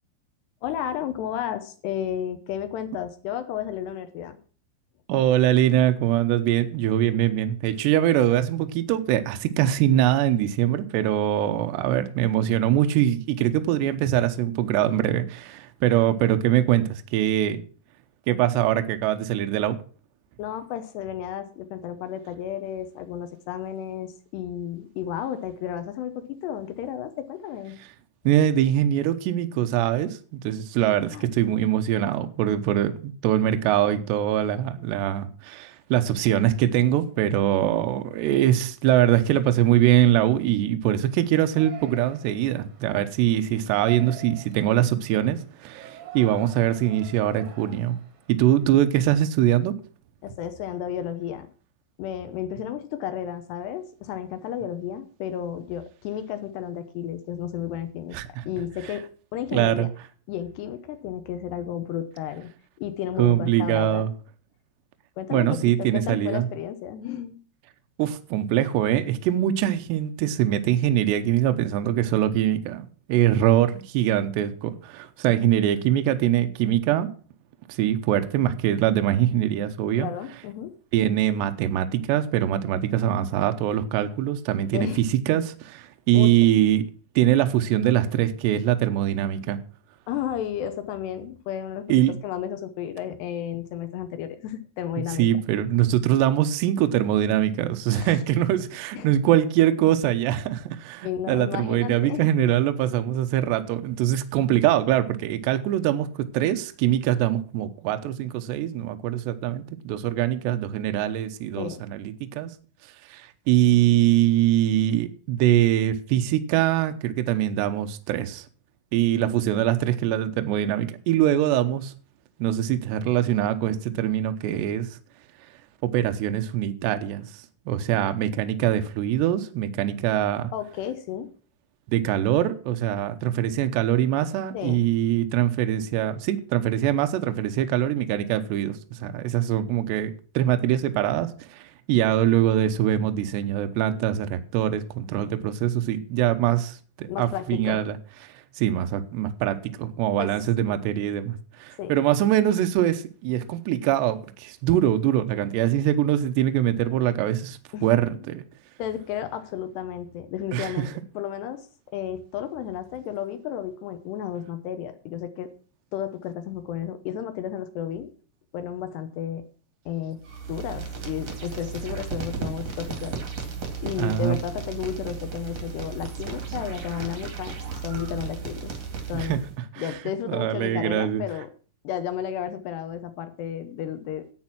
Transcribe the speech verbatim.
Hola Aaron, ¿cómo vas? Eh, ¿qué me cuentas? Yo acabo de salir de la universidad. Hola Lina, ¿cómo andas? Bien, yo bien, bien, bien. De hecho ya me gradué hace un poquito, eh, hace casi nada en diciembre, pero a ver, me emocionó mucho y, y creo que podría empezar a hacer un posgrado en breve. Pero, pero ¿qué me cuentas? ¿Qué, qué pasa ahora que acabas de salir de la U? No, pues eh, venía de presentar un par de talleres, algunos exámenes y, y wow, te graduaste hace muy poquito. ¿En qué te graduaste? Cuéntame. De, de ingeniero químico, ¿sabes? Entonces la verdad es que estoy muy emocionado por, por todo el mercado y todas la, la- las opciones que tengo, pero es, la verdad es que la pasé muy bien en la U y, por eso es que quiero hacer el posgrado enseguida. A ver si, si estaba viendo si, si tengo las opciones y vamos a ver si inicio ahora en junio. ¿Y tú, tú de qué estás estudiando? Estoy estudiando biología. Me, me impresiona mucho tu carrera, ¿sabes? O sea, me encanta la biología, pero yo, química es mi talón de Aquiles, yo no soy muy buena en química. Y sé que una Claro, ingeniería y en química tiene que ser algo brutal y tiene muy poca cábala. complicado. Cuéntame un Bueno, sí, poquito, ¿qué tiene tal fue la salida. experiencia? Uf, complejo, ¿eh? Es que mucha gente se mete en ingeniería química pensando que es solo química. Error gigantesco. O sea, ingeniería química tiene química, sí, fuerte, más que las demás ingenierías, obvio. Claro. Ujú. Tiene matemáticas, pero matemáticas avanzadas, todos los cálculos. También tiene físicas Mucho. y tiene la fusión de las tres, que es la termodinámica. Ay, eso también fue uno de los proyectos que Y más me hizo sufrir eh, en semestres anteriores, sí, termodinámica. pero nosotros damos cinco termodinámicas, o sea, que no es, no es cualquier cosa ya. Y A no, la termodinámica imagínate. general la pasamos hace rato, entonces complicado, claro, porque en cálculos damos co- tres, químicas damos como cuatro, cinco, seis, no me acuerdo exactamente, dos orgánicas, dos generales y dos Sí. analíticas. Y de física creo que también damos tres. Y la fusión de las tres, que es la de termodinámica. Y luego damos, no sé si está relacionada con este término que es operaciones unitarias. O sea, mecánica de fluidos, mecánica Ok, sí. de calor, o sea, transferencia de calor y masa Sí. y transferencia, sí, transferencia de masa, transferencia de calor y mecánica de fluidos. O sea, esas son como que tres materias separadas y ya luego de eso vemos diseño de plantas, de reactores, control de procesos y ya más te- Más afín a práctico. la, sí, más, a- más práctico, como balances Pues de materia y demás. Pero sí. más o menos eso es, y es complicado, porque es duro, duro. La cantidad de ciencia que uno se tiene que meter por la cabeza es fuerte. Te creo absolutamente, definitivamente. Por lo menos eh, todo lo que mencionaste, yo lo vi, pero lo vi como en una o dos materias. Y yo sé que toda tu carta se enfocó en eso. Y esas materias en las que lo vi fueron bastante eh, duras. Y estoy estoy segura que nos tomamos superficiales. Y de Ah, verdad te tengo mucho respeto en eso. Yo, la química y la termodinámica son mi talón de Aquiles. Son, yo, yo disfruto mucho de mi dale, carrera, gracias. pero ya, ya me alegra haber superado esa parte de, de,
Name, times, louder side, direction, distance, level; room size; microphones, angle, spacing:
voice 1, 0.6-4.4 20.4-27.8 31.1-31.3 50.2-51.5 52.0-58.2 58.5-59.9 60.3-62.5 62.8-64.1 65.2-67.4 80.0-80.7 84.7-85.0 86.1-86.5 90.1-95.3 97.9-98.2 98.9-99.1 101.0-102.3 111.6-111.8 130.5-131.3 134.5-134.9 147.1-147.9 150.2-150.4 151.8-152.0 157.7-157.9 158.8-160.9 161.1-161.7 161.9-165.5 165.9-168.1 168.5-169.5 169.9-170.2 170.5-173.2 173.8-177.6 177.8-178.8 179.1-179.4 179.8-181.5 181.8-184.3, left 10 dB, 80° left, 2.5 m, -32 dB
voice 2, 5.1-17.6 18.3-19.8 28.2-48.0 48.3-49.8 58.1-58.3 59.5-59.9 63.2-64.1 65.3-66.5 68.0-77.1 77.7-80.1 80.9-86.8 87.2-89.6 91.9-92.2 95.2-106.1 106.3-112.5 113.1-118.4 118.9-121.9 122.4-124.9 125.8-130.5 131.9-148.0 148.2-158.4 160.5-160.8 174.0-174.4 176.5-176.7 179.1-179.4 179.8-179.9 180.3-181.2, right 12 dB, 75° right, 2.6 m, -23 dB
Yell, 41.0-48.7, right 11 dB, 60° right, 2.6 m, -45 dB
sound 1, 170.2-179.6, right 5 dB, 45° right, 2.4 m, -35 dB
10.0 x 8.8 x 6.0 m
omnidirectional pair, 5.8 m